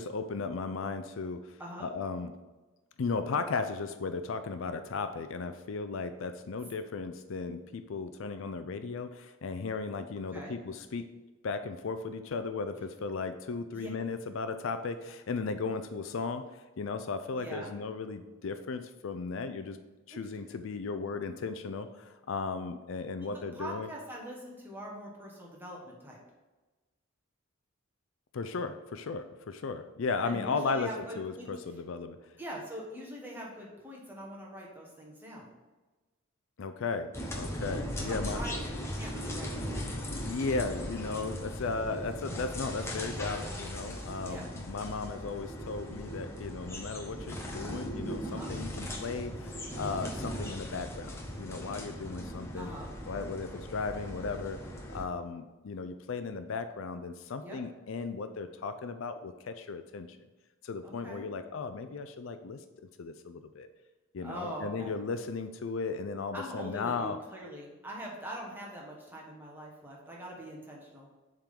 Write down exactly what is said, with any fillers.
opened up my mind to, uh-huh. uh, um, you know, a podcast is just where they're talking about a topic. And I feel like that's no difference than people turning on the radio and hearing, like, you know, okay. the people speak back and forth with each other, whether if it's for like two, three yeah. minutes about a topic, and then they go into a song, you know, so I feel like yeah. there's no really difference from that. You're just choosing to be your word intentional um, and, and what the they're doing. The podcasts I listen to are more personal development type. For sure, for sure, for sure. Yeah, I mean, all I listen to is personal development. Yeah, so usually they have good points, and I want to write those things down. Okay, okay, yeah, my, yeah, you know, that's uh, that's a, that's no, that's very valid. You know, um, yeah. my mom has always told me that, you know, no matter what you're doing, you know, something play uh, something in the background. You know, while you're doing something, uh-huh. right, whether it's driving, whatever. Um, you know, you play it in the background, then something yep. in what they're talking about will catch your attention to the point okay. where you're like, oh, maybe I should like listen to this a little bit, you know, oh, and then okay. you're listening to it, and then all of a sudden now, clearly, I have, I don't have that much time in my life left. I got to be intentional.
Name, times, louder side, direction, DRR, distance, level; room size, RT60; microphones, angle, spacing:
voice 1, 0.0-2.3 3.0-11.1 11.4-16.4 16.8-19.8 20.1-23.9 28.3-30.9 31.2-32.2 36.6-37.1 37.4-38.4 40.2-52.7 53.1-54.6 54.9-60.1 60.6-62.6 63.0-63.7 64.1-67.2, left 4 dB, 65° left, 9 dB, 0.4 m, -36 dB
voice 2, 1.6-1.9 10.3-10.5 13.7-13.9 17.4-17.7 20.1-20.2 20.5-20.6 23.2-26.2 30.2-31.5 32.4-35.5 37.9-40.0 44.2-44.5 48.2-48.5 52.6-52.9 57.4-57.6 60.8-61.3 64.2-65.0 66.3-71.1, equal, 10° right, -3 dB, 1.4 m, -43 dB
sound 1, 37.1-55.0, equal, 10° left, 0.8 m, -38 dB
7.3 x 3.8 x 5.2 m, 1.2 s
head